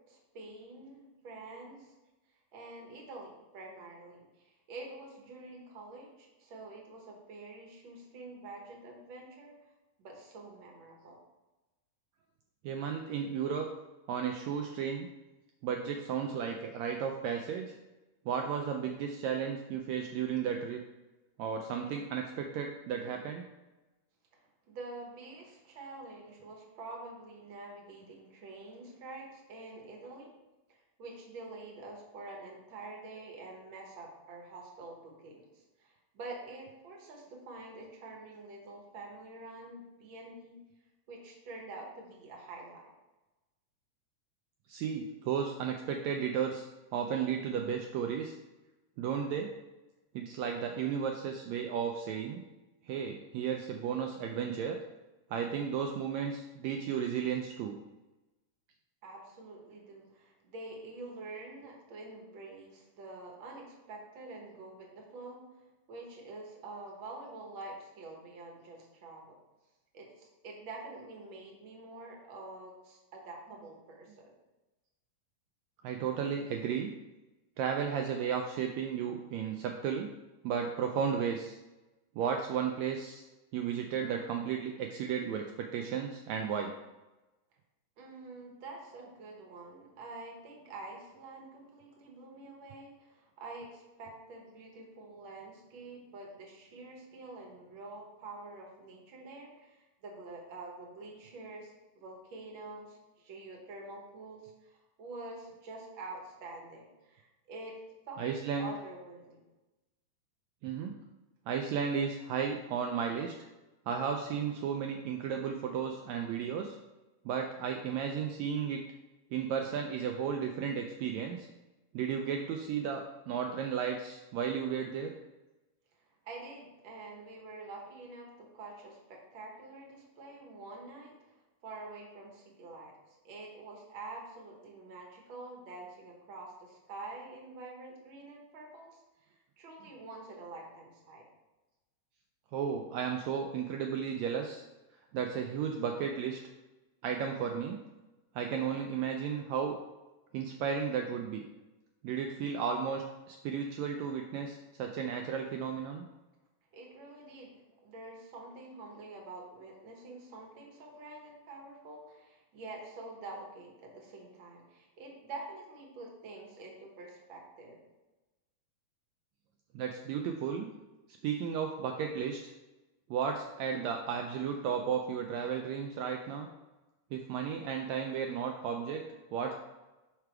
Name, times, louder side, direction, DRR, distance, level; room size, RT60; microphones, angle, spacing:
voice 1, 0.1-1.9 2.5-9.5 10.0-11.2 24.3-30.3 30.7-40.6 41.1-42.9 59.0-65.6 65.9-69.4 69.9-74.3 88.0-107.7 108.1-108.2 108.6-109.4 126.0-139.0 139.6-141.3 156.7-167.8, right 2 dB, 55° right, 0 dB, 1.5 m, -47 dB
voice 2, 12.6-13.7 14.1-15.1 15.6-17.7 18.3-20.8 21.4-23.4 44.7-46.7 46.9-48.4 49.0-49.5 50.1-52.4 52.8-54.8 55.3-57.8 73.5-73.7 75.8-76.9 77.6-80.1 80.4-81.6 82.1-83.2 83.5-86.7 108.2-108.8 110.6-111.0 111.5-113.3 113.9-116.8 117.2-118.8 119.3-121.5 121.9-125.1 139.8-139.9 142.5-144.6 145.1-146.4 147.0-147.8 148.3-149.8 150.3-151.5 152.0-156.0 169.7-170.7 171.2-172.5 173.1-176.5 177.1-179.0 179.3-179.5, right 7 dB, 80° right, 3 dB, 1.6 m, -34 dB
5.9 x 4.8 x 4.5 m, 1.1 s
omnidirectional pair, 3.6 m